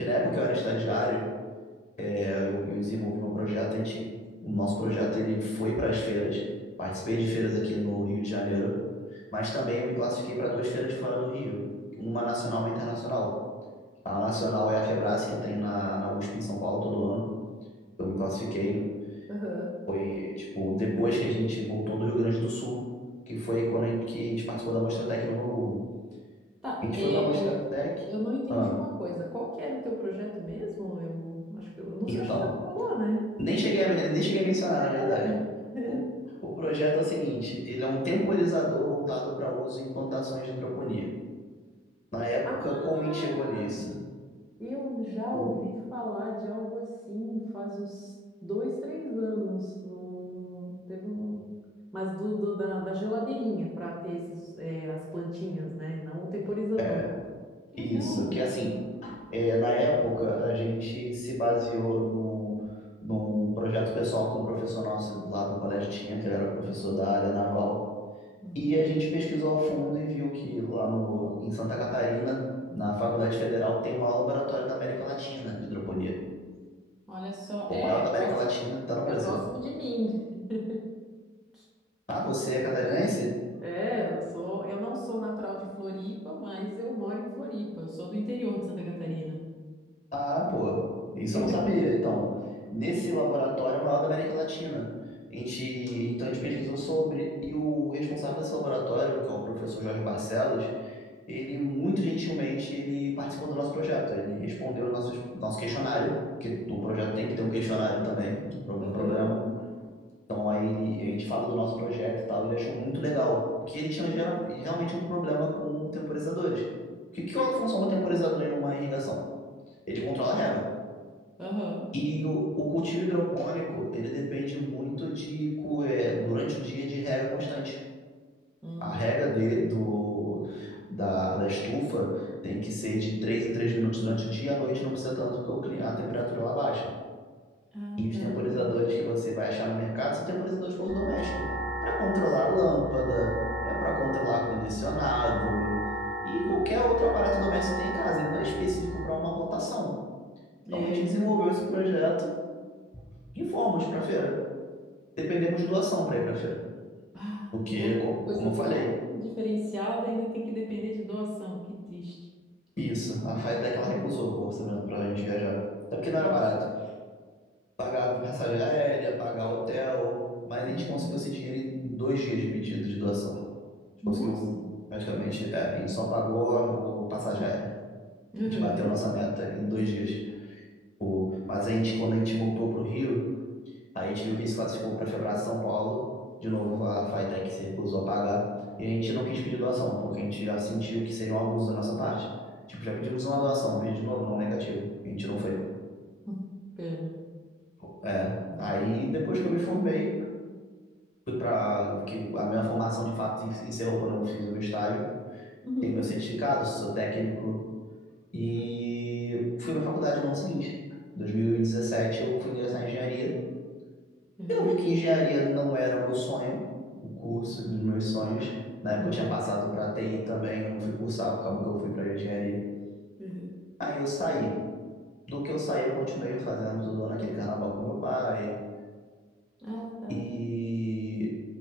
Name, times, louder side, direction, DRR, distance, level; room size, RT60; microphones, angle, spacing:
voice 1, 0.0-1.3 2.0-4.1 4.4-6.5 6.8-8.8 9.1-13.4 14.0-17.3 18.0-18.9 19.9-22.9 23.3-25.9 26.8-28.0 28.5-28.8 32.1-32.6 33.4-35.3 35.9-36.1 36.4-41.1 42.1-44.0 45.3-45.6 56.8-57.1 57.8-62.7 63.0-67.9 68.5-76.3 77.7-79.3 82.1-83.4 90.1-92.4 92.7-95.0 95.3-109.5 110.3-116.6 117.1-119.3 119.9-120.8 121.9-127.8 128.8-136.9 138.0-141.5 141.8-145.9 146.2-150.0 150.7-152.4 153.3-154.4 155.2-156.6 157.5-159.0 162.8-166.9 167.8-173.4 174.1-174.5 174.9-177.7 178.6-180.6 181.0-183.3 183.9-186.1 186.4-192.3 192.7-195.7 197.8-200.3 201.3-205.1 205.3-205.4 205.8-207.6 208.3-210.8 211.1-213.5 214.5-216.7 217.0-218.6 218.8-222.7 223.8-224.7 225.3-228.6 230.1-231.4, equal, 40° left, -3 dB, 0.7 m, -29 dB
voice 2, 19.3-19.7 26.6-27.6 28.1-33.2 34.8-35.4 35.7-36.0 42.4-43.8 44.6-48.1 48.4-51.5 51.9-57.0 57.7-58.3 68.4-68.7 77.1-78.5 79.1-80.8 81.5-81.6 83.6-89.4 91.3-91.7 106.8-107.0 108.8-109.2 121.4-121.8 128.6-129.1 137.7-138.7 146.5-146.6 150.7-151.1 157.1-157.5 157.8-157.9 158.3-162.1 166.2-166.4 170.7-171.1 174.0-174.6 178.3-178.9 196.3-196.4 196.8-197.1 198.5-198.6 205.6-205.9 214.4-214.7 218.9-219.3 223.2-223.5 229.6-230.2, equal, 5° right, -6 dB, 0.4 m, -33 dB
sound 1, 140.9-149.1, right 1 dB, 90° right, 0.9 m, -34 dB
2.6 x 2.5 x 3.2 m, 1.5 s
head